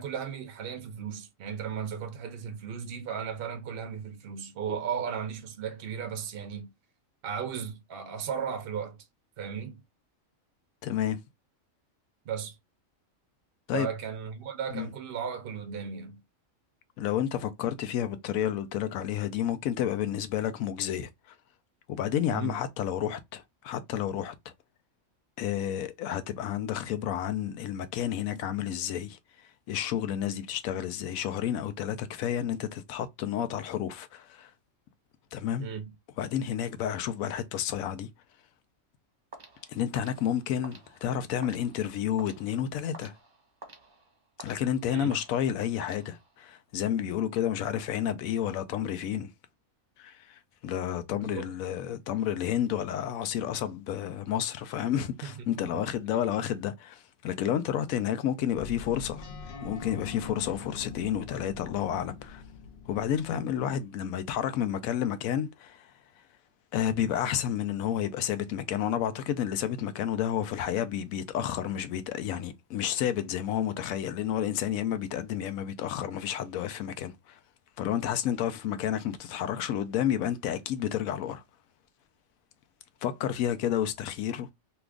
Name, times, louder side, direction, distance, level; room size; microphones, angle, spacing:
voice 1, 0.0-6.7 7.2-9.0 9.4-9.8 12.3-12.5 13.7-16.2 22.3-22.6 35.6-35.9 44.9-45.1 51.1-51.5 55.4-55.5, right 7 dB, 55° right, 0.7 m, -35 dB
voice 2, 10.8-11.2 13.7-13.9 14.7-14.9 17.0-21.1 21.9-24.3 25.4-29.2 29.7-34.5 35.3-35.7 36.2-38.1 39.7-43.1 44.4-49.3 50.0-59.3 59.6-62.4 62.9-65.9 66.7-77.4 77.8-81.4 83.0-84.5, left 10 dB, 85° left, 1.0 m, -30 dB
sound 1, 39.3-46.6, right 2 dB, 40° right, 1.1 m, -51 dB
sound 2, 58.6-63.8, left 5 dB, 55° left, 0.6 m, -43 dB
3.0 x 2.4 x 3.3 m
omnidirectional pair, 1.4 m